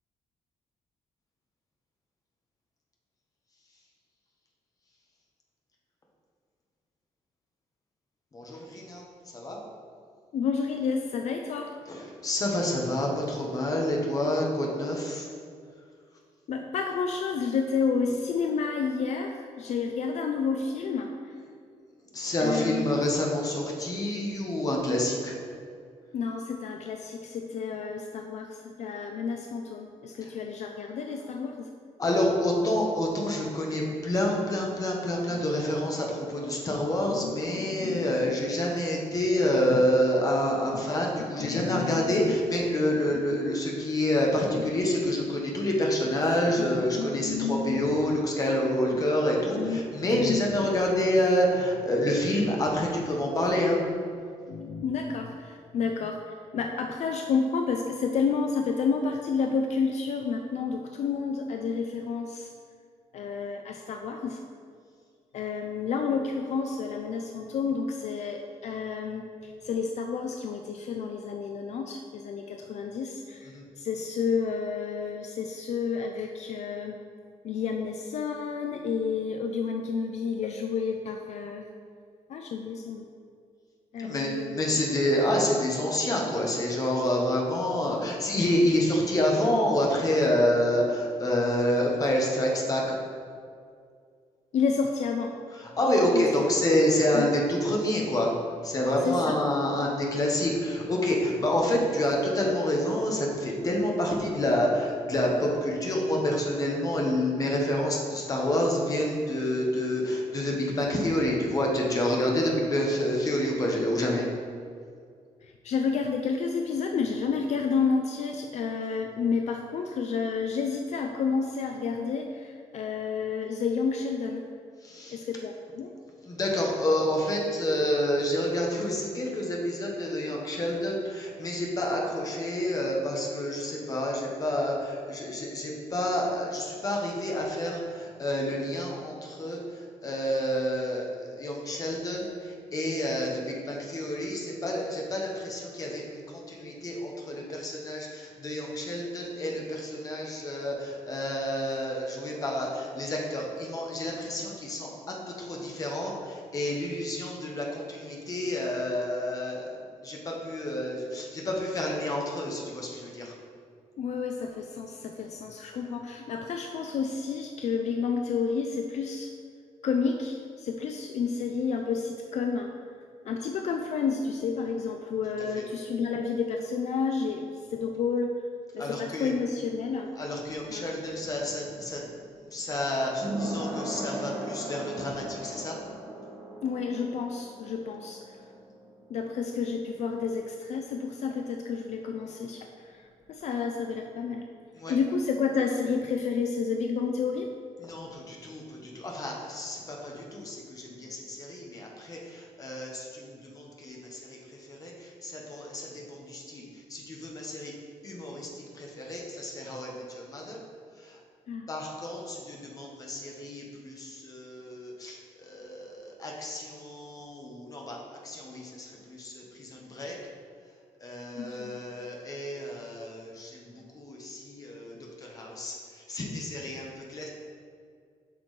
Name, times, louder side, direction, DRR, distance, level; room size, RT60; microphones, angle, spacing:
voice 1, 8.3-9.0 9.3-9.6 11.9-15.3 22.1-25.4 30.2-30.3 32.0-53.8 73.4-73.7 84.0-93.0 95.5-98.4 98.6-114.2 124.8-125.2 126.2-163.3 178.8-179.3 180.2-182.1 182.4-185.8 194.8-195.0 197.8-206.6 206.9-207.7 208.0-210.6 211.0-211.2 211.7-220.1 221.0-227.3, left 1 dB, 30° left, -1 dB, 1.1 m, -28 dB
voice 2, 10.3-11.8 16.5-21.1 22.4-23.0 26.1-31.7 35.3-35.4 37.1-38.3 39.7-39.8 40.7-40.8 41.4-42.0 46.6-48.0 48.9-49.1 49.6-50.7 54.5-62.5 63.1-64.4 65.3-77.0 77.4-81.7 82.3-83.1 83.9-84.8 94.5-95.4 96.1-96.2 97.1-97.3 99.0-99.4 115.4-124.4 125.1-125.9 164.0-169.3 169.8-172.7 173.2-178.4 178.7-180.1 180.7-180.9 186.6-188.2 189.1-194.4 194.9-197.5 211.5-211.7 221.4-221.8, left 5 dB, 65° left, 4 dB, 0.5 m, -30 dB
sound 1, 180.2-191.6 191.9-192.0, right 1 dB, 25° right, 1.9 m, -39 dB
8.4 x 5.9 x 3.3 m, 2.2 s
wide cardioid pair, 165°, 13 cm